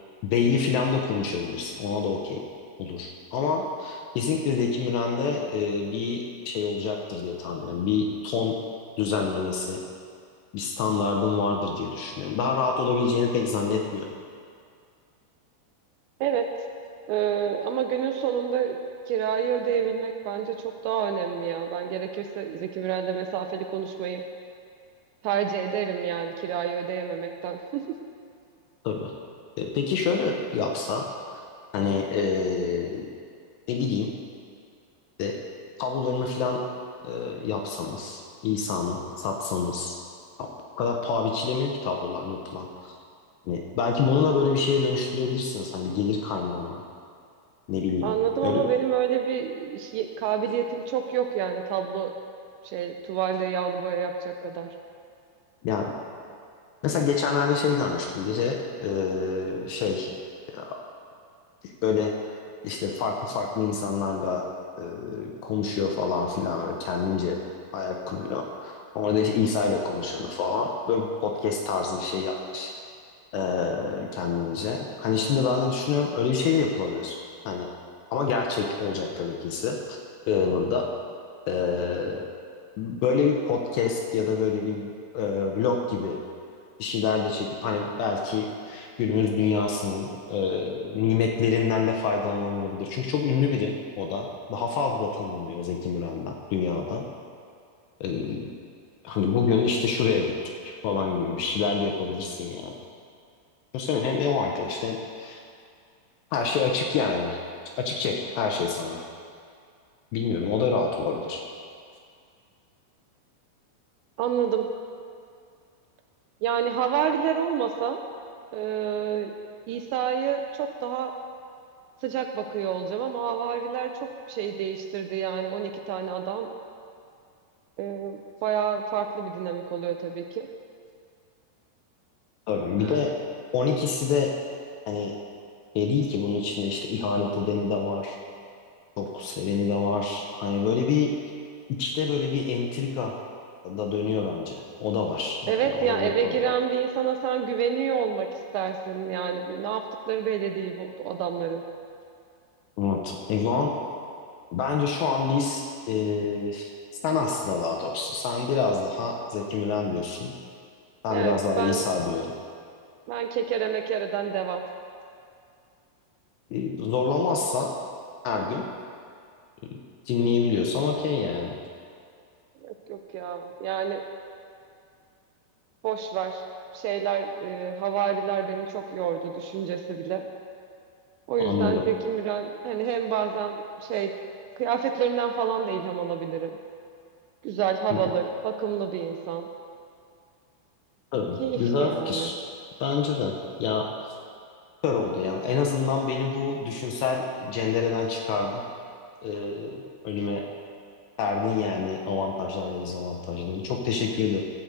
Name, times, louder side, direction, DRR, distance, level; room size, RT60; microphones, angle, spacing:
voice 1, 0.2-2.4 2.8-8.6 9.0-9.8 10.5-14.1 28.8-29.1 29.6-31.1 31.7-33.1 33.7-34.1 35.2-35.4 35.8-36.6 37.0-40.0 40.4-42.9 43.5-46.8 47.7-48.2 48.4-48.6 55.6-55.9 56.8-60.1 60.5-60.8 61.8-62.1 62.6-64.4 64.8-67.4 67.7-72.7 73.3-77.7 78.1-80.0 80.3-80.9 81.5-82.2 82.8-86.2 86.8-97.0 98.0-98.5 99.0-100.3 100.7-102.7 103.7-105.4 106.3-107.4 107.8-109.0 110.1-111.4 132.5-133.2 133.5-134.3 134.9-135.2 135.8-138.2 139.0-141.1 141.7-143.2 143.6-146.5 152.8-153.8 154.5-156.7 157.0-160.3 161.0-162.3 166.5-167.7 168.2-168.6 170.1-171.6 181.4-181.8 187.9-188.0 191.1-192.4 192.8-194.1 194.8-198.6 199.2-200.4 201.2-204.4, left 5 dB, 80° left, 2 dB, 2.7 m, -27 dB
voice 2, 17.1-18.8 19.1-24.2 25.2-28.0 48.0-52.1 52.6-54.7 114.2-114.7 116.4-118.0 118.5-119.4 119.7-121.1 122.0-126.5 127.8-130.5 132.8-133.0 145.5-151.6 161.1-161.9 163.1-164.7 172.6-174.0 175.8-176.5 176.7-180.3 181.3-184.1 184.6-186.6 187.4-189.5 191.4-192.3, right 8 dB, 85° right, 5 dB, 2.7 m, -28 dB
13.5 x 5.2 x 7.9 m, 2.3 s
omnidirectional pair, 5.4 m